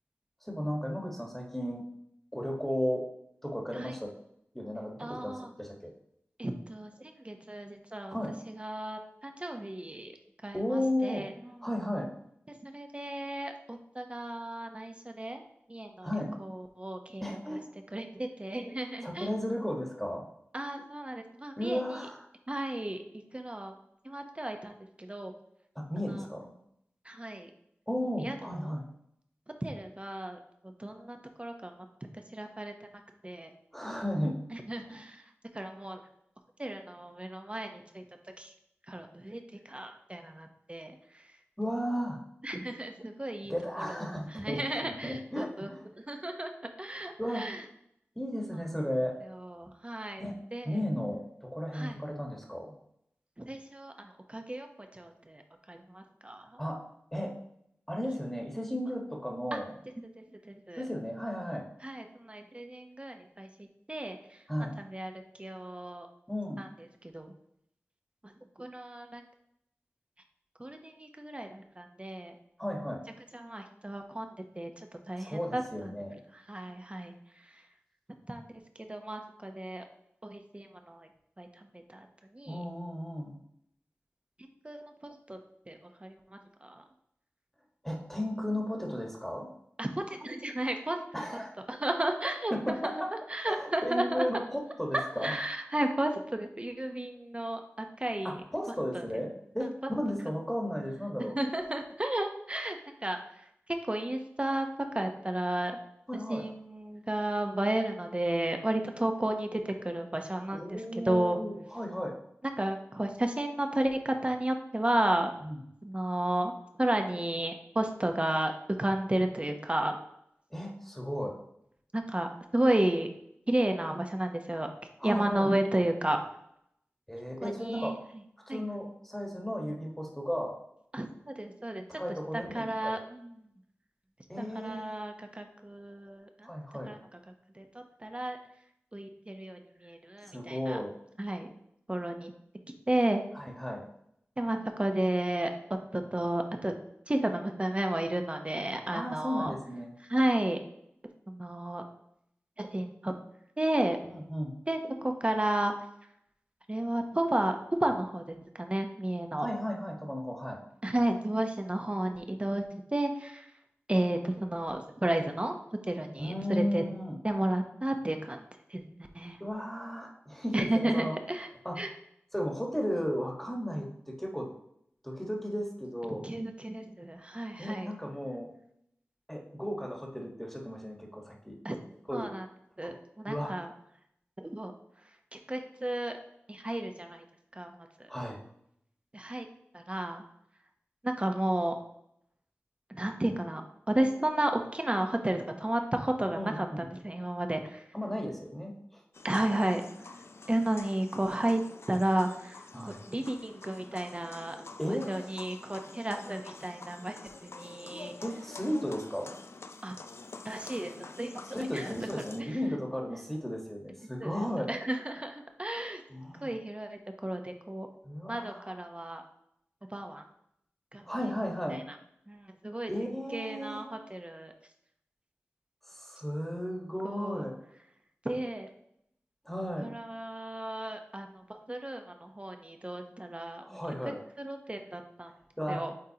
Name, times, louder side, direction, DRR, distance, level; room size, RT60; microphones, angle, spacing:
voice 1, 0.4-1.8 2.3-3.1 3.4-4.1 4.5-5.9 8.1-8.4 10.5-11.3 11.6-12.1 16.0-16.3 17.2-17.7 19.0-20.3 21.6-22.3 25.7-26.5 27.9-28.9 33.7-34.4 34.9-35.0 41.6-42.2 43.4-45.8 47.2-47.5 48.1-49.2 50.2-50.4 50.6-52.7 56.6-56.8 57.1-57.4 57.9-59.7 60.8-61.7 64.5-64.8 66.3-66.7 72.6-73.0 75.2-76.2 82.5-83.4 87.8-89.5 91.1-91.5 92.5-93.1 93.4-95.4 98.2-101.4 106.1-106.4 110.5-112.1 115.4-115.6 120.5-121.4 125.0-125.5 127.1-128.0 128.5-130.6 131.9-133.0 134.3-134.9 136.4-136.9 140.2-140.9 143.3-143.9 148.9-149.9 154.1-154.6 159.4-160.6 166.2-167.2 169.4-171.1 171.6-171.8 172.3-174.5 175.0-176.3 177.6-178.5 179.3-181.6 182.1-182.3 182.8-182.9 183.3-183.5 188.1-188.4 196.3-196.9 197.9-199.0 202.7-203.0 204.8-205.3 208.2-209.4 211.5-214.7 216.1-216.5 218.0-218.7 221.0-221.8 222.9-223.8 225.8-227.6 229.4-229.9 233.6-234.2 235.6-235.8, equal, 5° left, 0 dB, 1.4 m, -34 dB
voice 2, 5.0-5.5 6.4-8.2 8.5-10.1 10.4-11.6 12.5-15.4 15.7-17.2 17.5-17.6 17.9-19.3 20.5-22.1 22.5-23.0 23.3-23.7 24.0-25.3 26.1-26.2 27.0-27.5 28.2-28.7 29.6-31.7 32.1-33.5 34.5-35.2 35.5-36.0 36.6-38.0 38.4-38.5 38.9-41.3 42.4-45.7 46.1-46.5 46.8-47.6 49.2-50.2 50.5-50.8 51.7-52.0 53.4-55.4 55.7-56.6 59.5-59.6 60.2-60.8 61.8-64.4 64.8-66.1 66.6-66.7 67.0-67.3 68.2-68.3 68.6-69.2 70.6-72.3 73.3-75.9 76.3-77.1 77.4-77.6 78.3-79.8 80.2-81.1 81.4-82.1 82.3-82.6 84.4-85.4 85.7-86.8 89.8-91.0 91.7-92.5 92.8-92.9 93.3-94.3 94.9-98.4 98.9-99.1 99.6-99.7 101.3-103.4 103.8-105.8 106.1-111.4 112.4-115.3 115.8-116.5 116.8-118.5 118.8-120.0 121.9-123.1 123.5-124.7 125.0-126.2 127.4-128.0 128.5-128.7 130.9-132.0 132.3-133.5 134.4-136.5 136.9-137.2 137.5-138.4 138.9-140.8 141.2-141.5 141.9-142.3 142.9-143.2 144.4-145.5 145.9-146.7 147.1-149.5 150.1-150.6 151.3-151.8 152.6-153.1 153.6-154.0 154.7-155.7 156.7-159.5 160.8-163.5 163.9-165.6 165.8-166.8 167.2-168.4 168.7-169.4 170.5-171.5 171.8-171.9 176.2-177.9 181.6-181.8 182.1-182.5 182.8-183.7 184.4-184.7 185.3-186.2 186.5-187.2 187.5-188.1 189.1-189.5 189.7-190.2 191.0-191.8 192.9-193.6 193.9-197.8 199.2-199.8 200.5-201.6 201.9-204.6 204.9-207.2 207.4-208.1 209.8-210.0 210.4-212.0 212.4-212.6 214.2-216.0 216.4-217.9 218.3-219.2 219.9-220.2 220.9-221.1 221.7-222.0 222.3-222.9 223.3-224.5 227.0-227.4 228.2-228.7 229.8-233.8 234.0-235.3 235.7-235.9, right 1 dB, 25° right, 5 dB, 0.8 m, -33 dB
sound 1, 199.1-212.4, left 3 dB, 75° left, 0.3 m, -48 dB
8.6 x 3.8 x 2.8 m, 0.74 s
wide cardioid pair, 55°, 4 cm